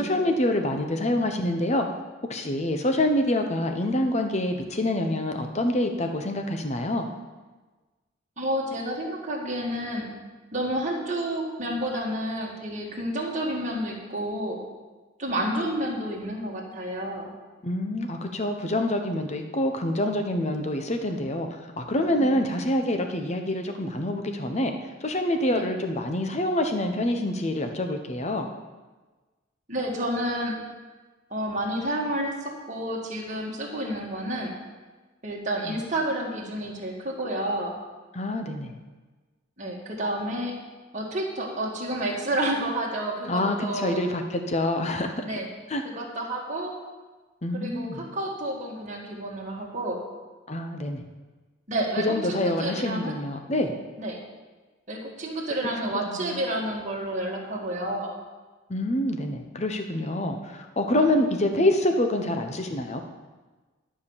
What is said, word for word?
소셜미디어를 많이들 사용하시는데요. 혹시 소셜미디어가 인간관계에 미치는 영향은 어떤 게 있다고 생각하시나요? 어 제가 생각하기에는 너무 한쪽 면보다는 되게 긍정적인 면도 있고 좀 안 좋은 면도 있는 것 같아요. 음. 아 그쵸. 부정적인 면도 있고 긍정적인 면도 있을 텐데요. 아 그러면은 자세하게 이렇게 이야기를 조금 나눠 보기 전에 네. 소셜미디어를 좀 많이 사용하시는 편이신지를 여쭤볼게요. 네 저는 어 많이 사용을 했었고 지금 쓰고 있는 거는 일단 음. 인스타그램 비중이 제일 크고요. 아 네네. 네 그다음에 어 트위터 어 지금 X라고 하죠. 아 그쵸. 이름이 그것도 바뀌었죠. 네 그것도 하고 그리고 음. 카카오톡은 그냥 기본으로 하고 아 네네. 네 그 외국 정도 사용을 친구들이랑은 하시는군요. 네. 네 외국 외국 친구들이랑은 친구들이랑. 왓츠앱이라는 걸로 연락하고요. 음 네네. 그러시군요. 어 그러면 이제 페이스북은 잘 안 쓰시나요?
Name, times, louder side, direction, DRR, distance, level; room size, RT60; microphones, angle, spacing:
voice 1, 0.0-1.9 2.3-7.1 17.6-24.7 25.0-28.5 35.7-35.8 38.1-38.7 43.3-45.1 45.7-45.8 47.4-48.1 50.5-51.0 52.0-53.8 56.1-56.4 58.7-63.0, left 1 dB, 35° left, 5 dB, 0.9 m, -26 dB
voice 2, 8.4-10.1 10.5-14.6 15.2-17.3 22.2-22.5 25.5-25.6 29.7-30.5 31.3-34.5 35.2-37.7 39.6-40.5 40.9-44.1 45.2-45.5 45.8-46.7 47.5-50.0 51.7-53.2 54.0-54.2 54.9-58.1 60.9-61.0, right 1 dB, 35° right, -3 dB, 1.8 m, -30 dB
12.5 x 5.0 x 7.1 m, 1.3 s
head